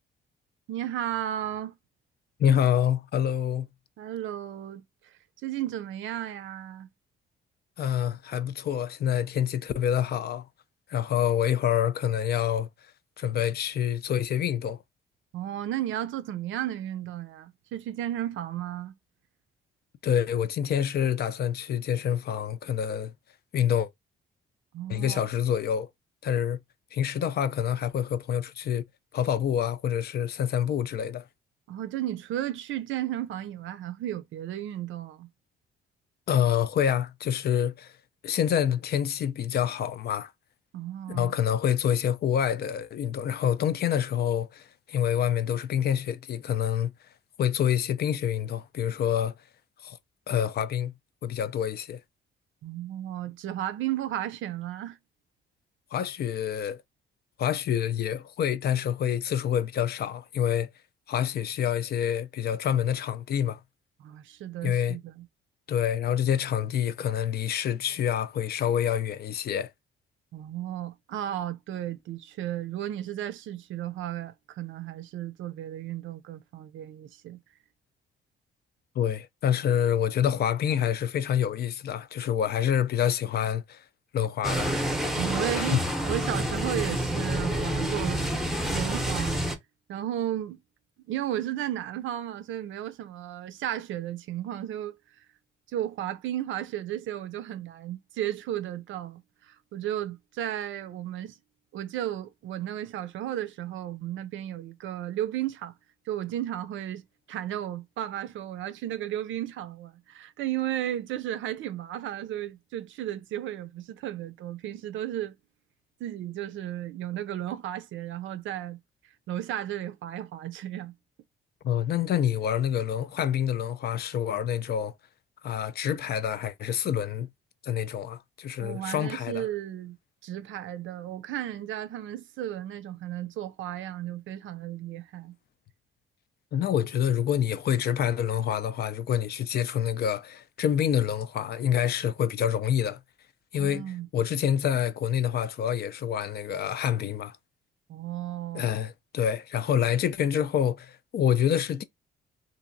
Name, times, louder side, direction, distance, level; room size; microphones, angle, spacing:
voice 1, 0.7-1.7 4.0-4.8 5.4-6.9 15.3-18.9 24.7-25.2 31.7-35.3 40.7-41.3 52.6-55.0 64.0-65.3 70.3-77.4 85.2-88.2 88.7-89.5 89.9-90.6 91.0-95.0 95.7-101.4 101.7-105.7 106.1-115.3 116.0-118.8 119.3-120.9 128.6-130.0 130.2-135.4 143.6-144.1 147.9-148.7, right 12 dB, 75° right, 0.5 m, -34 dB
voice 2, 2.4-3.7 7.8-10.5 10.9-12.7 13.2-14.8 20.0-23.1 23.5-23.9 24.9-25.9 26.2-26.6 26.9-28.8 29.1-31.2 36.3-37.9 38.2-40.3 41.1-46.9 47.4-49.3 49.8-50.0 50.3-50.9 51.2-52.0 55.9-56.8 57.4-60.7 61.1-63.6 64.6-65.0 65.7-69.7 79.0-83.8 84.1-84.7 85.6-85.8 121.6-124.9 125.4-127.3 127.6-129.4 136.5-143.0 143.5-143.9 144.1-147.4 148.5-151.8, left 9 dB, 55° left, 0.4 m, -27 dB
sound 1, 84.4-89.6, right 1 dB, ahead, 0.7 m, -28 dB
2.9 x 2.5 x 2.6 m
cardioid pair, 90°, 20 cm